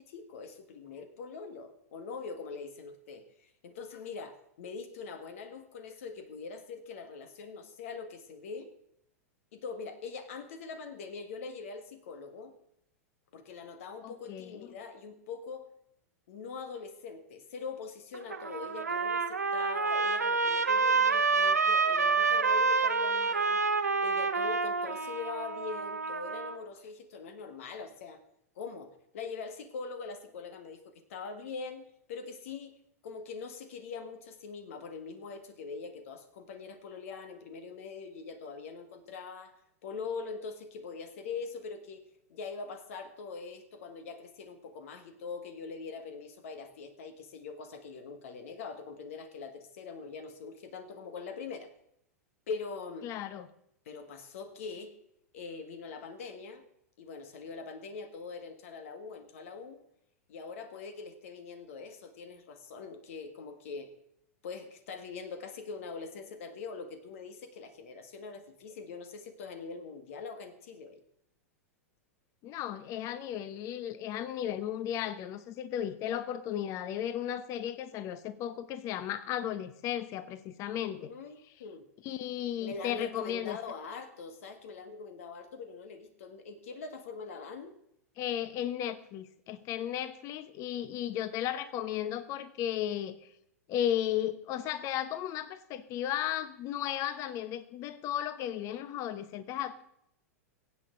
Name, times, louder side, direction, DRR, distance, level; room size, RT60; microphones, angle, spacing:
voice 1, 0.0-8.7 9.5-12.5 13.3-15.7 16.3-23.6 24.0-28.2 28.5-32.8 33.0-39.6 39.8-51.7 52.5-53.1 53.8-54.9 55.3-56.6 57.0-59.8 60.3-63.9 64.4-71.0 81.0-81.8 82.6-87.7, left 5 dB, 60° left, 8 dB, 1.6 m, -43 dB
voice 2, 14.0-14.7 53.0-53.5 72.4-81.1 82.0-83.6 88.2-93.3 93.7-99.8, left 11 dB, 40° left, 15 dB, 1.0 m, -35 dB
Trumpet, 18.1-26.6, right 4 dB, 85° right, 0.7 m, -28 dB
23.0 x 8.5 x 3.8 m, 0.75 s
figure-of-eight pair, 95°, 8 cm